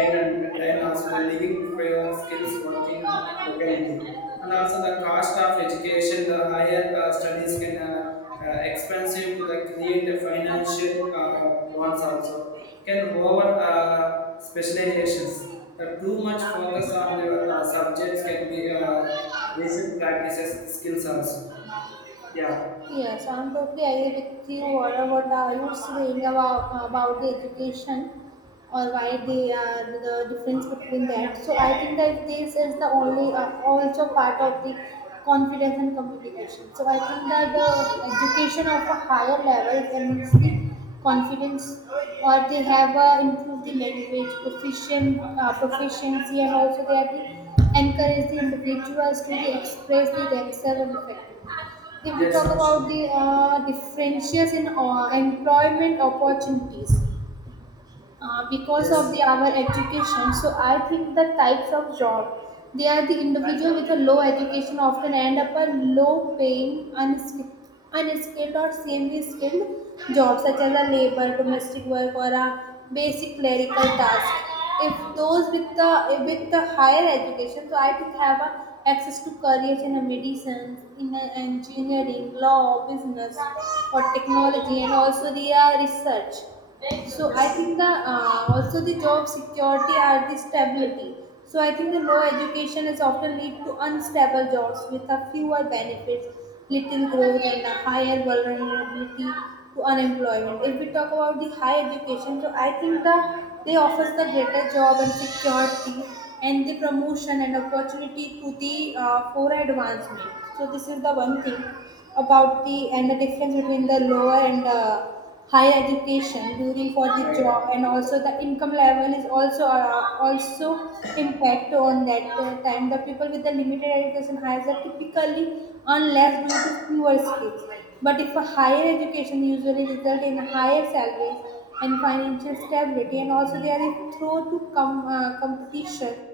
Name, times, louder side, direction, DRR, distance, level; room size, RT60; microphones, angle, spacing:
voice 1, 0.0-3.0 3.4-4.0 4.4-8.1 8.4-12.5 12.8-14.1 14.5-15.4 15.8-19.2 19.5-20.5 20.8-21.5 22.3-22.6 52.1-52.5 58.8-59.0 87.3-87.4 117.1-117.4 121.0-121.2 126.5-126.7, left 1 dB, 50° left, -2 dB, 1.2 m, -24 dB
voice 2, 0.7-1.3 2.1-3.8 4.1-4.9 9.8-9.9 10.5-10.7 11.0-11.1 16.4-16.6 17.0-17.2 17.5-17.6 18.2-18.3 18.8-19.6 21.7-21.9 22.9-24.2 24.5-28.1 28.7-36.5 36.8-40.6 41.0-41.6 41.9-47.2 47.5-51.2 51.5-51.7 52.0-53.6 54.0-57.0 58.2-62.2 62.7-67.2 67.9-69.7 70.0-72.5 72.9-78.5 78.9-79.0 79.4-86.2 86.8-89.2 89.6-91.1 91.5-96.2 96.7-99.5 99.8-111.7 112.1-115.0 115.5-120.8 121.2-124.8 125.1-125.5 125.9-131.4 131.7-133.9 134.2-136.1, right 2 dB, 15° right, 7 dB, 0.4 m, -22 dB
5.8 x 4.0 x 5.8 m, 1.2 s
head